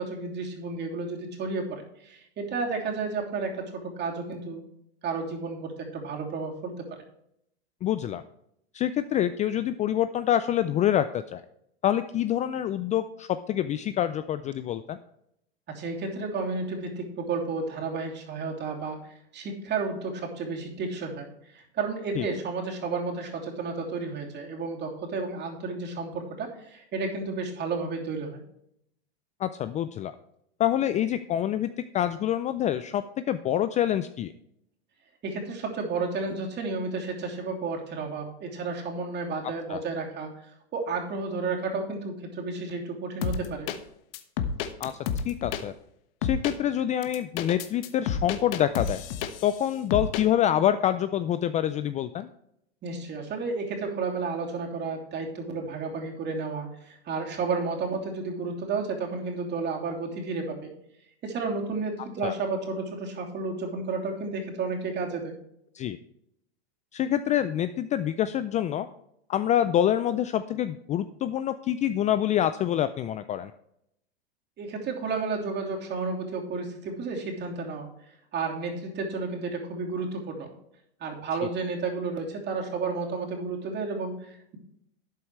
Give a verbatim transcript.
চোখের দৃষ্টিভঙ্গি এগুলো যদি ছড়িয়ে পড়ে, এটা দেখা যায় যে আপনার একটা ছোট কাজও কিন্তু কারো জীবন গড়তে একটা ভালো প্রভাব ফেলতে পারে। বুঝলাম। সেক্ষেত্রে কেউ যদি পরিবর্তনটা আসলে ধরে রাখতে চায়, তাহলে কি ধরনের উদ্যোগ সবথেকে বেশি কার্যকর যদি বলতেন? আচ্ছা, এক্ষেত্রে কমিউনিটি ভিত্তিক প্রকল্প, ধারাবাহিক সহায়তা বা শিক্ষার উদ্যোগ সবচেয়ে বেশি টেকসই হয়। কারণ এতে ঠিক আছে। সমাজে সবার মধ্যে সচেতনতা তৈরি হয়ে যায় এবং দক্ষতা এবং আন্তরিক যে সম্পর্কটা, এটা কিন্তু বেশ ভালোভাবেই তৈরি হয়। আচ্ছা, বুঝলাম। তাহলে এই যে কমিউনি ভিত্তিক কাজগুলোর মধ্যে সবথেকে বড় চ্যালেঞ্জ কি? এক্ষেত্রে সবচেয়ে বড় চ্যালেঞ্জ হচ্ছে নিয়মিত স্বেচ্ছাসেবক ও অর্থের অভাব। এছাড়া সমন্বয় বাজায় আচ্ছা, বজায় রাখা ও আগ্রহ ধরে রাখাটাও কিন্তু ক্ষেত্র বিশেষে একটু কঠিন হতে পারে। আচ্ছা, ঠিক আছে। সেক্ষেত্রে যদি আমি নেতৃত্বের সংকট দেখা দেয়, তখন দল কিভাবে আবার কার্যকর হতে পারে যদি বলতেন? নিশ্চয়ই। আসলে এক্ষেত্রে খোলামেলা আলোচনা করা, দায়িত্বগুলো ভাগাভাগি করে নেওয়া আর সবার মতামতে যদি গুরুত্ব দেওয়া যায় তখন কিন্তু দলে আবার গতি ফিরে পাবে। এছাড়াও নতুন নেতৃত্ব আচ্ছা, আসা বা ছোট, ছোট সাফল্য উদযাপন করাটাও কিন্তু এক্ষেত্রে অনেকটাই কাজে দেয়। জি। সেক্ষেত্রে নেতৃত্বের বিকাশের জন্য আমরা দলের মধ্যে সবথেকে গুরুত্বপূর্ণ কি, কি গুণাবলী আছে বলে আপনি মনে করেন? এক্ষেত্রে খোলামেলা যোগাযোগ, সহানুভূতি ও পরিস্থিতি বুঝে সিদ্ধান্ত নেওয়া আর নেতৃত্বের জন্য কিন্তু এটা খুবই গুরুত্বপূর্ণ। আর ভালো ঠিক যে আছে। নেতাগুলো রয়েছে তারা সবার মতামতে গুরুত্ব দেয় এবং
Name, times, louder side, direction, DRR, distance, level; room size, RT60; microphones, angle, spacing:
voice 1, 0.0-4.6 5.0-7.0 15.7-19.0 19.3-21.3 21.5-28.4 35.2-43.7 52.8-60.7 61.2-65.4 74.6-77.9 78.3-80.5 81.0-84.6, right 4 dB, 35° right, 0 dB, 3.0 m, -32 dB
voice 2, 7.8-8.2 8.7-11.4 11.8-15.0 22.2-22.3 29.4-30.1 30.6-31.7 31.9-34.3 39.7-39.8 44.8-44.9 45.3-45.7 46.2-49.0 49.4-52.3 62.2-62.3 65.7-66.0 66.9-68.9 69.3-73.5, left 11 dB, 25° left, 12 dB, 0.4 m, -26 dB
sound 1, 43.2-43.8 44.1-45.6 46.2-46.5 47.0-49.6 49.9-50.2, left 7 dB, 60° left, 1.3 m, -30 dB
12.0 x 8.5 x 3.2 m, 0.75 s
hypercardioid pair, 110°, 32 cm